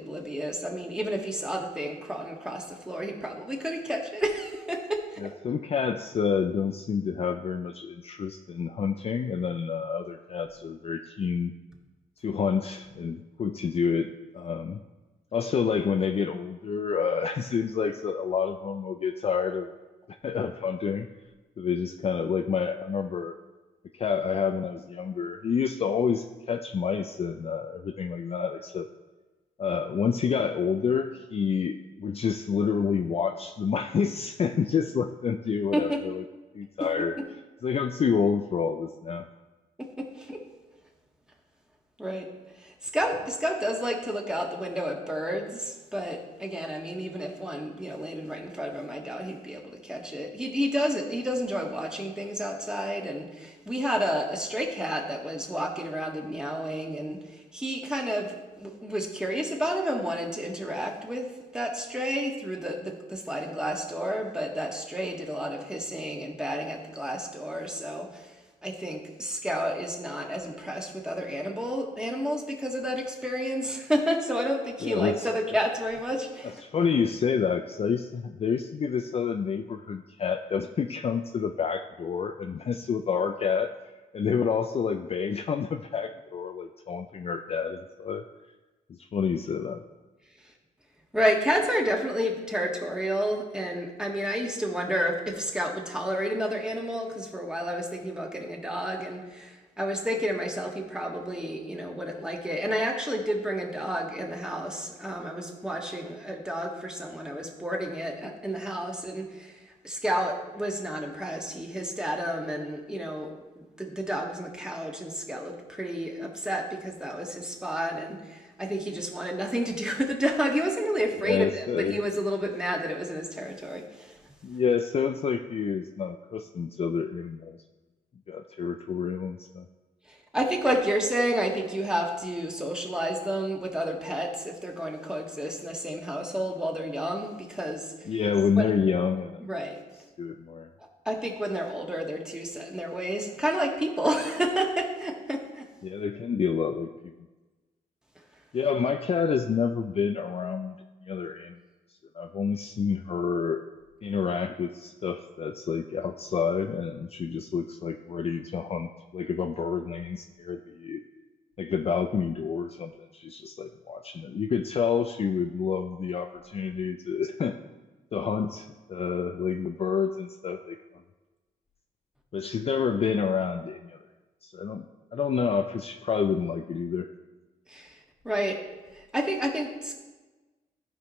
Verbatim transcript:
oblivious. I mean, even if he saw the thing crawling across the floor, he probably couldn't catch it. Yeah, some cats uh, don't seem to have very much interest in hunting, and then uh, other cats are very keen to hunt and quick to do it. Um, also, like when they get older, uh, it seems like a lot of them will get tired of, of hunting, so they just kind of like my. I remember the cat I had when I was younger. He used to always catch mice and uh, everything like that, except. Uh, once he got older, he would just literally watch the mice and just let them do whatever. Like, too tired. It's like, I'm too old for all this now. Right. Scout Scout does like to look out the window at birds, but again, I mean, even if one, you know, landed right in front of him, I doubt he'd be able to catch it. He he does it. He does enjoy watching things outside, and we had a, a stray cat that was walking around and meowing, and he kind of was curious about him and wanted to interact with that stray through the, the, the sliding glass door, but that stray did a lot of hissing and batting at the glass door, so I think Scout is not as impressed with other animal animals because of that experience. So I don't think he yeah, likes other cats very much. It's funny you say that, because I used to, there used to be this other neighborhood cat that would come to the back door and mess with our cat, and they would also like bang on the back door, like taunting our cat inside. It's funny you say that. Right, cats are definitely territorial, and I mean, I used to wonder if, if Scout would tolerate another animal, because for a while I was thinking about getting a dog, and I was thinking to myself, he probably, you know, wouldn't like it. And I actually did bring a dog in the house. Um, I was watching a dog for someone. I was boarding it in the house, and Scout was not impressed. He hissed at him, and, you know, the, the dog was on the couch, and Scout looked pretty upset because that was his spot, and I think he just wanted nothing to do with the dog. He wasn't really afraid yeah, of it, so, but he was a little bit mad that it was in his territory. Yeah, so it's like he is not accustomed to other animals. You got territorial and stuff. I think like you're saying, I think you have to socialize them with other pets if they're going to coexist in the same household while they're young, because... Yeah, when, when they're young. Right. Do it more. I think when they're older, they're too set in their ways. Kind of like people. Yeah, they can be a lot like people. Yeah, my cat has never been around any other animals. I've only seen her interact with stuff that's like outside, and she just looks like ready to hunt. Like if a bird lands near the like the balcony door or something, she's just like watching it. You could tell she would love the opportunity to to hunt uh, like the birds and stuff they come. But she's never been around any other animals. So I don't I don't know if she probably wouldn't like it either. Right. I think I think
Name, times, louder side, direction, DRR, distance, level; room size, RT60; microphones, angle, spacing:
voice 1, 0.0-5.3 35.7-36.0 39.8-40.4 42.0-42.3 42.6-68.3 68.6-76.5 91.1-109.6 109.8-124.2 130.1-137.9 138.6-138.7 139.4-139.8 141.0-145.7 177.7-178.0 178.2-178.6 178.9-179.9, equal, 5° right, 0 dB, 1.5 m, -30 dB
voice 2, 5.2-11.5 12.2-14.8 15.3-19.7 20.2-21.1 21.6-23.3 23.9-28.9 29.6-36.2 36.5-37.2 37.6-39.3 74.8-75.3 76.4-83.7 84.1-88.2 89.0-89.8 121.2-122.0 124.4-127.6 128.3-129.7 138.1-139.5 140.2-140.7 145.8-147.1 148.5-150.8 151.0-151.6 152.1-153.6 154.0-161.0 161.6-167.6 168.1-171.0 172.3-174.0 174.4-174.9 175.1-177.1, left 6 dB, 40° left, 7 dB, 0.4 m, -28 dB
15.0 x 5.0 x 3.1 m, 1.2 s
cardioid pair, 85°, 15 cm